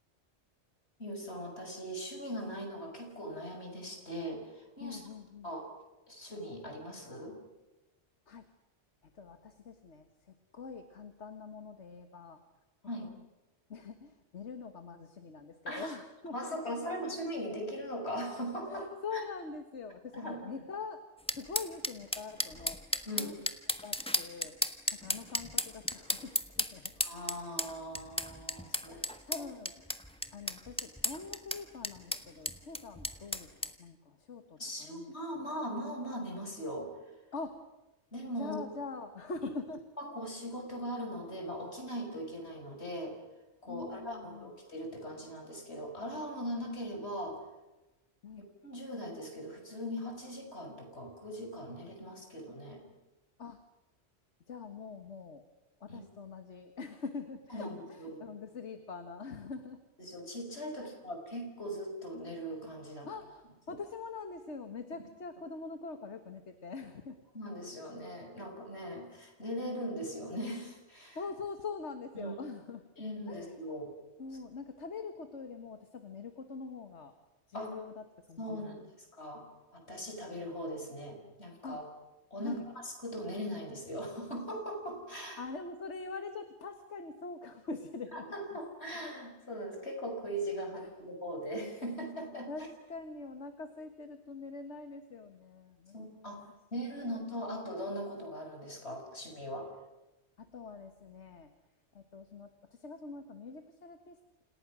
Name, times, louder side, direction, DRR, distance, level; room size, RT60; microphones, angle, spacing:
voice 1, 1.0-5.0 5.4-5.6 6.1-7.3 12.8-13.1 15.7-15.9 16.3-18.8 19.1-19.2 20.1-20.4 23.1-23.3 27.0-29.0 29.4-29.5 34.6-36.9 38.1-38.6 40.0-43.1 43.6-47.4 48.6-52.8 55.9-56.0 57.5-58.2 60.0-63.1 63.7-63.8 67.3-71.2 72.1-72.4 73.0-73.9 77.5-77.7 78.4-78.8 79.1-79.4 79.7-81.8 82.3-85.4 88.1-92.5 95.9-96.4 96.7-99.7, equal, 65° left, 3 dB, 6.6 m, -40 dB
voice 2, 4.8-5.5 8.3-8.5 9.1-12.4 13.0-13.2 13.7-16.9 18.7-21.0 21.3-23.4 23.8-26.9 28.9-29.9 30.3-35.5 37.3-37.6 38.4-39.8 43.7-44.6 48.2-48.5 53.4-53.6 54.5-55.5 55.8-59.8 60.8-60.9 63.1-67.2 71.1-72.8 73.3-73.6 74.2-77.1 77.5-78.9 81.6-81.8 82.4-82.7 85.4-88.3 88.5-88.6 90.7-90.9 92.5-96.0 96.4-96.5 97.0-97.2 100.4-101.5 101.9-104.4, left 4 dB, 85° left, 7 dB, 1.9 m, -44 dB
sound 1, 21.3-33.7, left 1 dB, 5° left, 1.4 m, -35 dB
30.0 x 28.0 x 6.3 m, 1.0 s
omnidirectional pair, 1.2 m